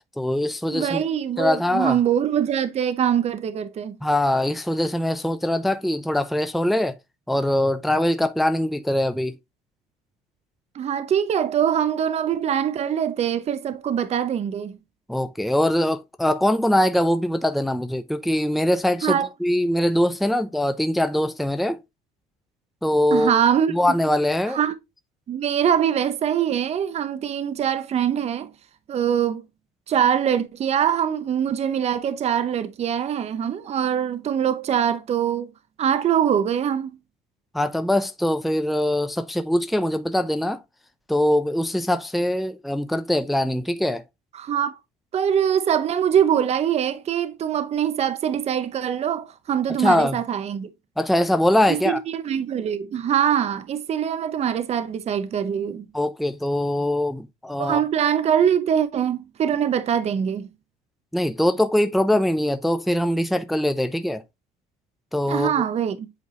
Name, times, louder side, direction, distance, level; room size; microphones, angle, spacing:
voice 1, 0.2-1.0 1.4-2.0 4.0-6.9 7.3-9.4 15.1-21.8 22.8-23.4 23.7-24.6 37.5-40.6 41.1-44.0 49.8-50.2 51.0-52.0 55.9-57.8 61.1-64.2 65.1-65.5, left 1 dB, ahead, 0.5 m, -22 dB
voice 2, 0.7-4.0 10.7-14.8 19.0-19.3 23.1-23.7 24.5-24.8 25.3-28.5 28.9-29.5 29.9-35.5 35.8-36.9 44.3-44.7 45.1-50.7 51.7-55.9 57.6-60.5 65.3-66.1, right 9 dB, 35° right, 0.7 m, -23 dB
8.3 x 4.6 x 2.5 m
cardioid pair, 130°, 18 cm